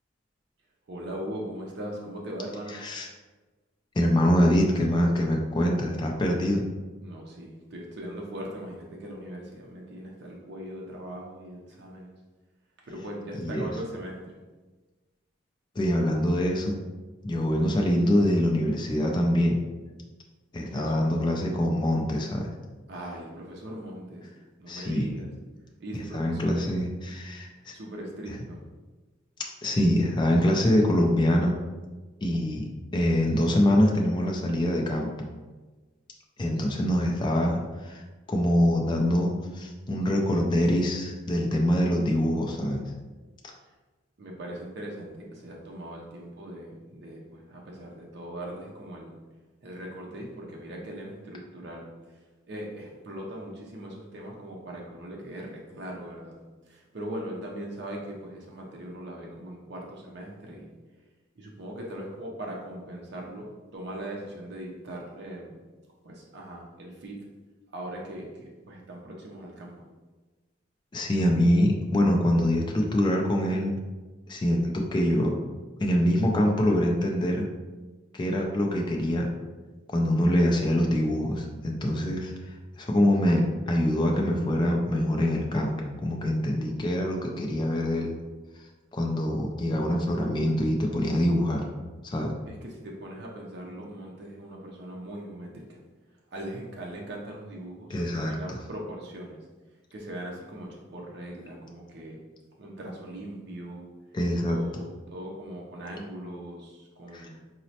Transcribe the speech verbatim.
Hola Hugo, ¿cómo estás? ¿Cómo te va, hermano? Hermano David, ¿qué más? ¿Qué me cuentas? ¿Estás perdido? No, sí, estoy estudiando fuerte. Imagínate que la universidad me tiene hasta el cuello de trabajos y de exámenes. Pero pues ya se está Y acabando el eso. semestre. Oye, hablando de eso, yo vengo saliendo de la universidad también. ¿Y Estaba eso? dando clase con Montes, ¿sabes? Ay, el profesor Montes, no me Sí, digas. Y ese estaba en profesor, clase, súper estricto. sí, estaba en clase de colombiano y eh, en dos semanas tenemos la salida de campo. Entonces nos estaba como dando un recorderis del tema de los dibujos, ¿sabes? Me parece interesante que se haya tomado el tiempo de, de, pues, a pesar de todo, darles como el, el recorderis, porque mira que él en estructural eh, explota muchísimo esos temas como para que uno le quede re claro, ¿verdad? Pero bueno, él también sabe que pues esa materia uno la ve como en cuarto semestre y, y supongo que tal vez como para compensarlo toma la decisión de dictar eh, pues ajá, el F I T ahora que, que pues están próximos al campo. Sí, a mí, bueno, cuando di estructural con él, siento que yo en el mismo campo logré entender qué era lo que quería cuando uno le hacía los dibujos. Entonces, eso como me ayudó a que me fuera mejor en el campo, como que entendí qué era lo que quería ver él cuando llegaba un afloramiento y te ponía a dibujar, ¿sabes? Es que si te pones a pensarlo, Montes es una persona muy geométrica. A él, le enca- a él le encantan los dibujos que tengan Exacto. proporciones, que se vean así como hechos por regla, como que un trazo limpio, todo, Exacto. todo como con ángulos, con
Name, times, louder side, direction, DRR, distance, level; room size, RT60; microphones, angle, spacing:
voice 1, 0.9-2.8 7.0-12.1 12.8-14.4 20.7-20.9 22.9-24.3 24.6-25.3 25.8-26.7 27.7-28.6 44.2-49.2 49.6-51.8 52.5-56.4 56.7-60.7 61.4-65.5 66.0-67.2 67.7-69.8 92.5-95.8 96.3-98.0 98.3-99.4 99.9-102.2 102.6-103.9 104.5-107.4, right 1 dB, 60° right, -2 dB, 0.5 m, -40 dB
voice 2, 2.7-3.1 4.0-6.6 13.3-13.7 15.8-16.8 17.2-19.6 20.5-22.5 24.7-25.1 26.1-27.7 28.3-28.4 29.6-31.5 32.2-32.7 32.9-35.1 36.4-38.0 38.3-42.8 70.9-73.8 74.3-75.3 75.8-77.5 78.1-79.3 79.9-82.3 82.8-85.8 86.0-88.2 88.9-91.7 92.0-92.3 97.9-98.4 104.1-104.6 107.1-107.3, equal, 25° left, 1 dB, 0.3 m, -24 dB
4.0 x 2.0 x 2.7 m, 1.3 s
head